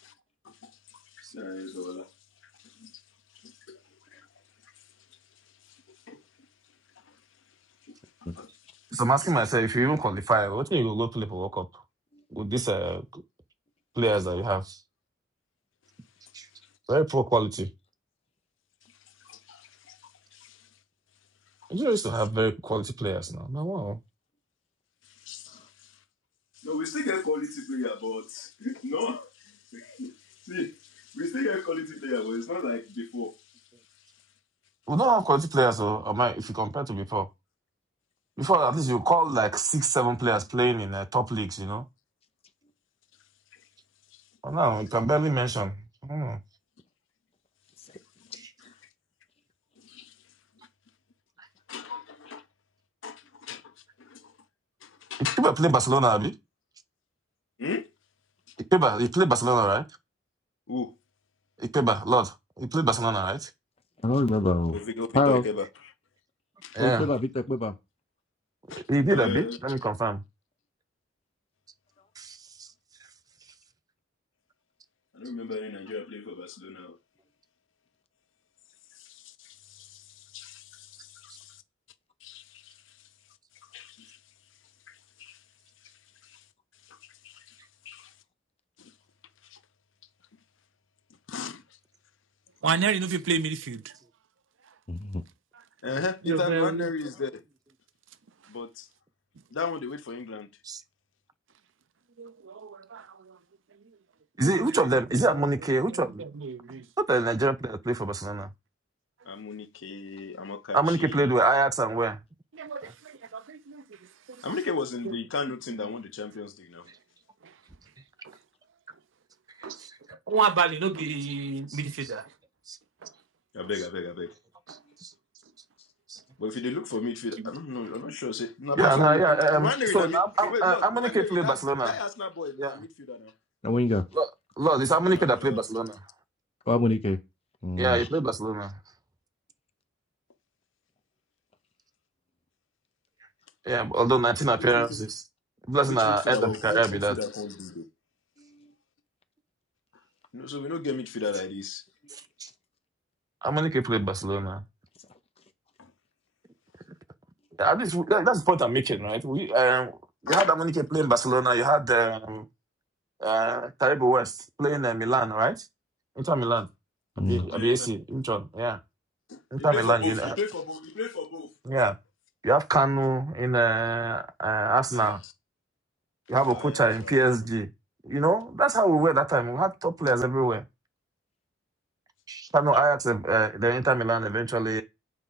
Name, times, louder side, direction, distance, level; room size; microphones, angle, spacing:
voice 1, 1.2-2.1 2.8-2.9 3.4-3.8 4.1-4.2 6.1-6.2 8.2-8.5 19.3-20.0 20.3-20.6 25.3-25.6 26.6-29.3 29.7-30.1 30.4-30.7 31.1-33.4 48.3-48.4 49.8-50.1 51.7-52.4 53.0-53.7 54.0-54.3 54.8-55.4 57.6-57.9 60.7-60.9 64.7-65.7 66.6-66.8 68.7-69.6 75.1-77.0 79.0-80.0 80.3-81.6 82.2-82.7 83.7-84.2 84.9-85.4 86.3-86.4 87.2-87.4 87.9-88.1 88.8-88.9 89.5-89.6 91.3-91.6 95.8-97.4 98.5-98.9 99.5-100.5 109.3-111.3 114.4-116.9 123.5-124.3 126.4-130.2 130.5-131.6 131.8-133.3 135.0-135.6 144.4-145.0 145.9-147.9 150.3-151.8 155.8-155.9 160.3-160.5 167.3-167.9 169.3-171.5 174.9-175.2 176.4-177.2, left 4 dB, 80° left, 0.7 m, -33 dB
voice 2, 8.9-11.7 12.3-13.2 14.0-14.8 16.3-16.4 16.9-17.7 21.7-24.0 34.9-37.3 38.4-41.8 44.4-45.7 46.0-46.4 48.4-48.5 55.4-56.3 58.7-59.8 61.6-63.5 66.7-67.1 68.9-70.2 72.2-72.4 100.7-100.8 104.4-106.2 107.0-108.5 110.7-112.2 121.7-121.8 122.7-122.8 125.0-125.1 126.1-126.2 128.8-131.9 132.6-132.8 134.1-134.3 134.6-135.9 137.8-138.7 143.7-145.2 145.7-147.2 152.1-152.2 153.4-154.6 157.6-160.0 160.2-162.4 163.2-165.6 166.2-166.7 167.2-168.8 169.5-170.4 171.7-172.0 172.4-175.2 176.3-177.7 178.0-180.6 182.3-184.8, right 2 dB, 20° right, 0.5 m, -25 dB
voice 3, 64.0-64.8 65.1-65.4 66.8-67.7 94.9-95.2 130.4-130.5 133.6-134.0 136.7-137.2 137.6-138.1 167.2-167.5, left 2 dB, 30° left, 0.8 m, -25 dB
voice 4, 92.6-93.9 96.2-96.9 102.2-103.4 104.4-105.2 105.9-106.8 112.5-113.8 114.4-114.6 117.4-117.5 119.6-119.8 120.3-122.3 123.0-123.1 127.4-127.5, right 5 dB, 80° right, 0.6 m, -29 dB
9.2 x 4.8 x 4.0 m
head